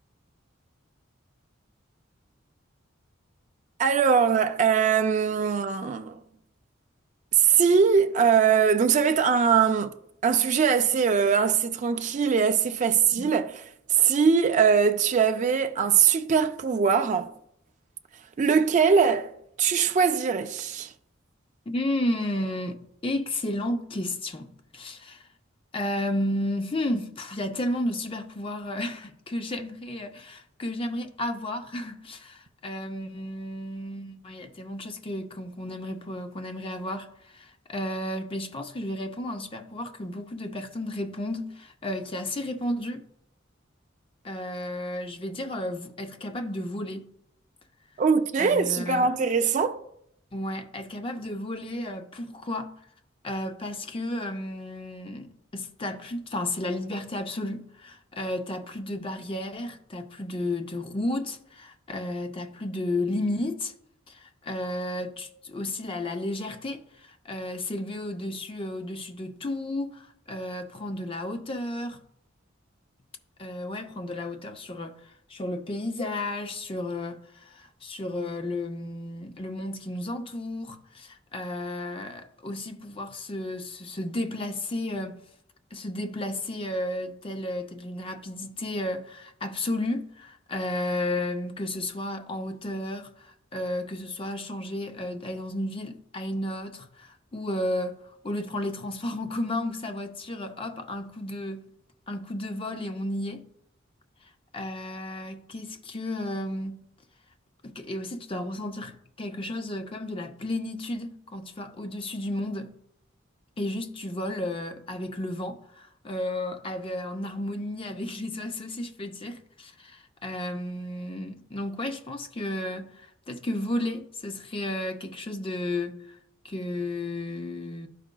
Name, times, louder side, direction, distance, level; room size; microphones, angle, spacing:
voice 1, 3.8-6.2 7.3-9.9 10.2-13.6 13.9-17.3 18.4-19.3 19.6-20.9 48.0-49.8, right 6 dB, 35° right, 0.3 m, -22 dB
voice 2, 21.7-25.2 25.7-43.0 44.2-47.1 48.4-49.1 50.3-52.7 53.2-63.7 64.1-72.0 73.4-85.2 85.7-98.0 98.2-101.7 102.1-103.4 104.5-106.9 107.6-112.8 113.6-126.2 126.4-127.9, left 1 dB, 25° left, 0.5 m, -33 dB
12.0 x 4.9 x 2.2 m
head